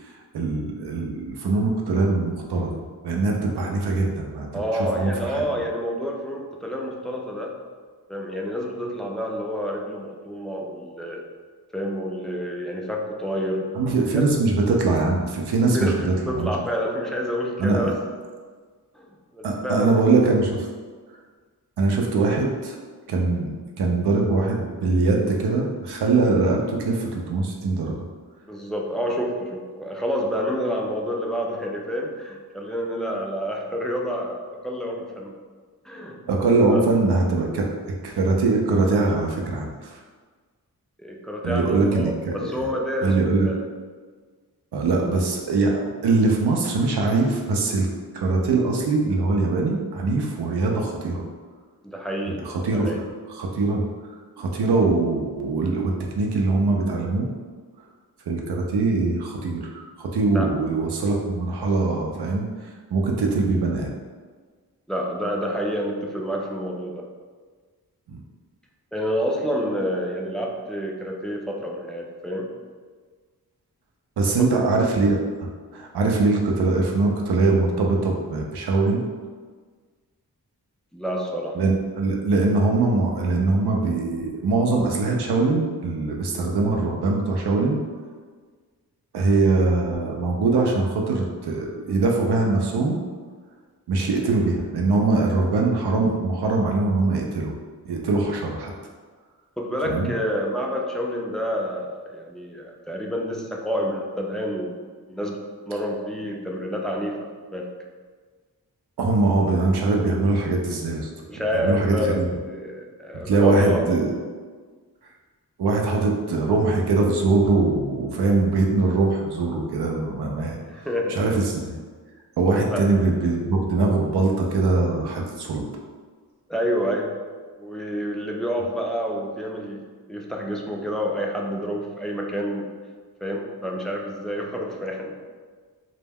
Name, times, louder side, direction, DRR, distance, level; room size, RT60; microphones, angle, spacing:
voice 1, 0.3-2.7 3.0-5.4 13.7-16.5 17.6-17.9 19.4-20.7 21.8-22.8 23.1-28.0 36.3-37.7 38.0-40.0 41.4-42.6 43.0-43.5 44.7-47.9 48.1-51.3 52.3-52.9 53.4-53.8 54.4-57.3 58.3-62.5 62.9-63.9 68.1-68.2 74.2-79.0 81.6-87.8 89.1-93.0 93.9-97.5 97.8-98.7 99.9-100.1 109.0-111.1 111.5-112.3 113.3-114.1 115.6-121.8 122.4-125.6, right 3 dB, 85° right, 0 dB, 0.5 m, -22 dB
voice 2, 4.5-7.5 8.1-11.2 11.7-13.7 14.1-14.3 15.7-18.0 18.9-19.1 19.3-20.1 28.5-35.3 35.8-36.2 36.7-36.8 41.0-43.2 43.4-43.7 51.8-53.0 60.3-60.5 64.9-67.0 68.9-72.5 74.4-74.7 80.9-81.6 99.6-104.8 105.1-105.4 105.7-107.7 111.3-113.9 120.7-121.2 122.7-122.9 126.5-127.1 127.5-129.8 130.1-132.7 133.2-135.2, equal, ahead, -1 dB, 0.4 m, -28 dB
2.1 x 2.1 x 3.4 m, 1.5 s
cardioid pair, 45°, 38 cm